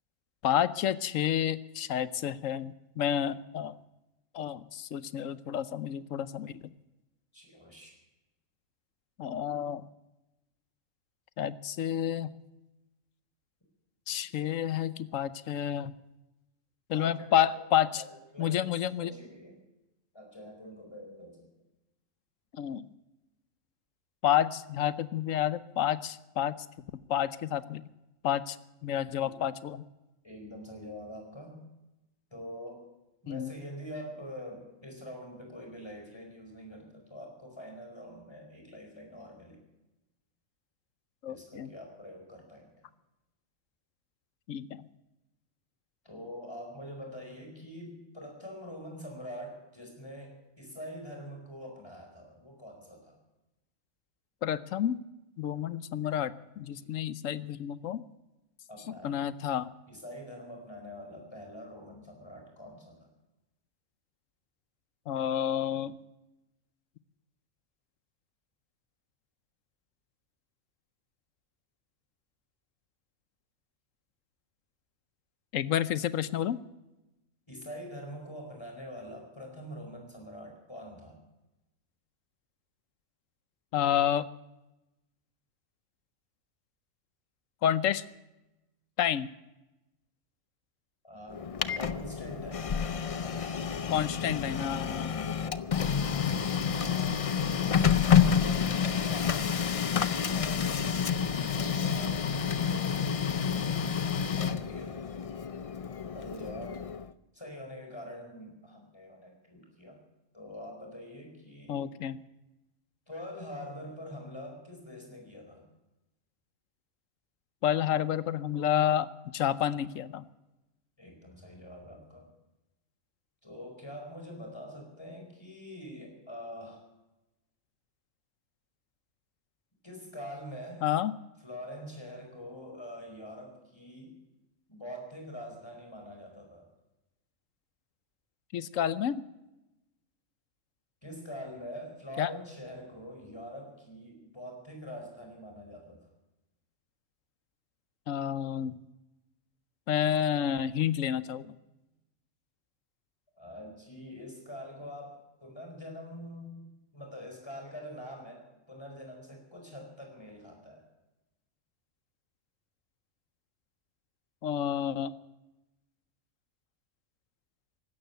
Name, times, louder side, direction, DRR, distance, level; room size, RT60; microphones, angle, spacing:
voice 1, 0.4-3.7 4.3-6.6 9.2-9.8 11.4-12.3 14.1-15.9 16.9-18.0 18.4-19.1 22.5-22.9 24.2-26.6 27.1-27.8 28.2-28.6 28.8-29.8 33.3-33.5 41.2-41.7 44.5-44.8 54.4-55.0 55.4-58.0 59.0-59.7 65.1-65.9 75.5-76.6 83.7-84.3 87.6-88.0 89.0-89.3 93.9-95.2 111.7-112.2 117.6-120.2 130.8-131.2 138.5-139.2 142.2-142.3 148.1-148.8 149.9-151.6 164.4-165.1, left 10 dB, 80° left, 15 dB, 1.1 m, -29 dB
voice 2, 7.3-8.0 16.9-17.6 18.0-18.1 18.3-19.6 20.1-21.5 30.2-31.6 32.3-32.8 33.2-39.6 41.3-42.8 46.0-53.2 56.7-56.9 58.7-59.3 59.9-63.1 77.5-81.2 91.0-92.8 93.1-93.9 96.4-97.9 98.2-103.0 103.6-103.8 104.3-105.0 106.1-106.9 107.3-110.0 110.3-111.8 113.1-115.6 121.0-122.3 123.4-126.8 129.8-130.8 131.4-134.2 134.7-136.7 141.0-146.1 153.4-156.7 156.9-160.8, equal, 20° left, 2 dB, 4.7 m, -45 dB
Printer, 91.3-107.1, left 7 dB, 55° left, 0.4 m, -29 dB
16.0 x 12.5 x 6.9 m, 0.98 s
omnidirectional pair, 1.3 m